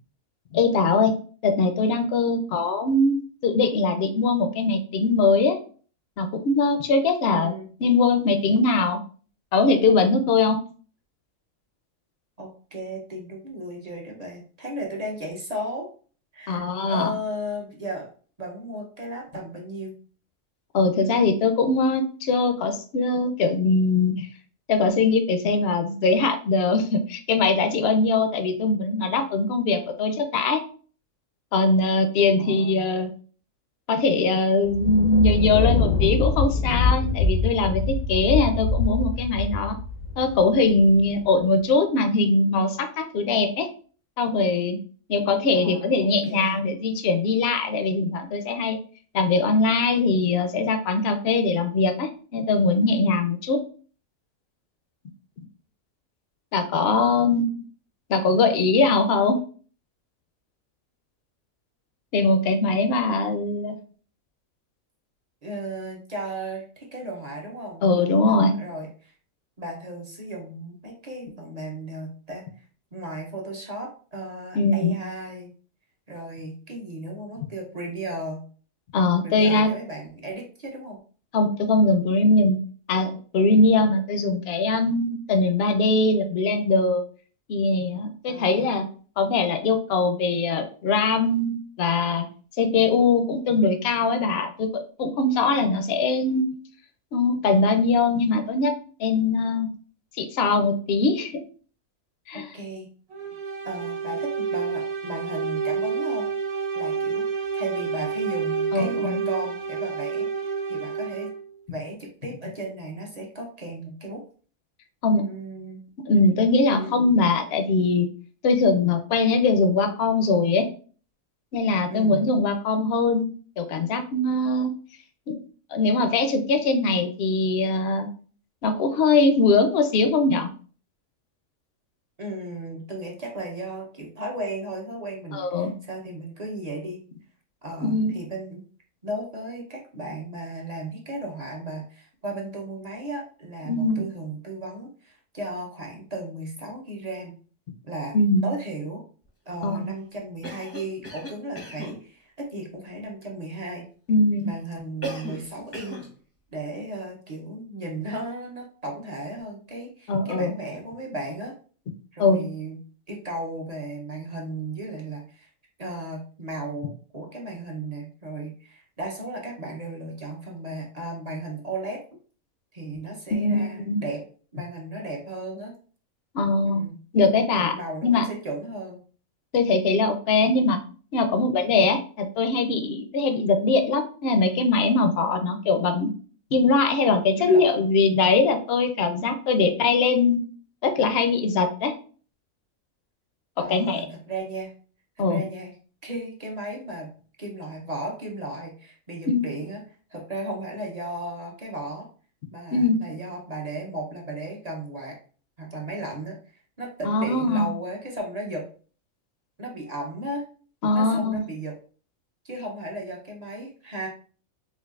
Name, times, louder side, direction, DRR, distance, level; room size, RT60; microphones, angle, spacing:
voice 1, 0.5-1.2 1.4-5.6 6.2-7.5 7.8-9.0 9.5-10.6 16.5-17.1 20.7-24.3 24.7-30.6 31.5-33.1 33.9-39.8 40.2-43.7 44.2-44.8 45.1-48.8 49.1-53.6 56.5-57.5 58.1-59.4 62.1-63.8 67.8-68.6 74.5-74.9 78.9-79.7 81.3-82.6 82.9-87.0 87.5-88.9 89.2-92.2 92.6-96.5 97.1-98.7 99.0-99.7 100.2-101.4 102.3-102.4 108.7-109.2 115.0-115.2 116.1-118.1 118.4-120.7 121.5-123.3 123.6-124.7 125.3-125.4 125.7-128.1 128.6-130.5 135.3-135.7 137.8-138.2 143.7-144.0 148.1-148.5 149.6-149.8 154.1-154.5 160.1-160.5 162.2-162.4 173.3-174.0 176.3-176.8 177.1-177.7 178.0-178.3 179.5-180.8 181.1-186.1 186.5-190.4 190.8-191.9 193.7-194.0 195.2-195.4 199.3-199.5 202.7-203.0 207.1-207.7 210.8-211.4, left 3 dB, 60° left, 7 dB, 0.7 m, -21 dB
voice 2, 7.2-7.7 12.4-15.9 16.3-18.1 18.4-20.0 32.4-32.9 45.5-45.9 46.3-46.6 65.4-67.9 68.3-69.1 69.6-72.6 72.9-75.5 76.1-78.4 79.2-81.0 88.3-88.7 102.3-102.9 103.6-106.3 106.7-111.3 111.7-114.2 115.1-115.8 116.7-116.9 121.9-122.3 132.2-137.0 137.6-138.6 139.0-147.4 147.8-148.1 148.4-149.0 149.5-153.9 154.4-156.1 156.5-161.6 162.1-162.8 163.1-165.5 165.8-172.0 172.7-174.2 174.5-175.7 176.7-177.0 177.7-179.0 187.4-187.6 193.6-194.7 195.2-195.7 196.0-197.1 197.4-199.8 200.1-202.1 202.5-205.1 205.6-206.4 206.8-208.6 209.6-210.4 210.9-211.7 212.4-214.1, right 1 dB, 40° right, 0 dB, 0.6 m, -35 dB
Thunder, 34.6-41.3, left 3 dB, 85° left, 1.0 m, -24 dB
sound 1, 103.1-111.5, right 5 dB, 80° right, 1.2 m, -29 dB
Cough, 150.4-152.0 155.0-155.5 155.7-156.1, equal, 15° left, 0.5 m, -36 dB
4.5 x 2.4 x 2.4 m, 0.41 s
omnidirectional pair, 1.4 m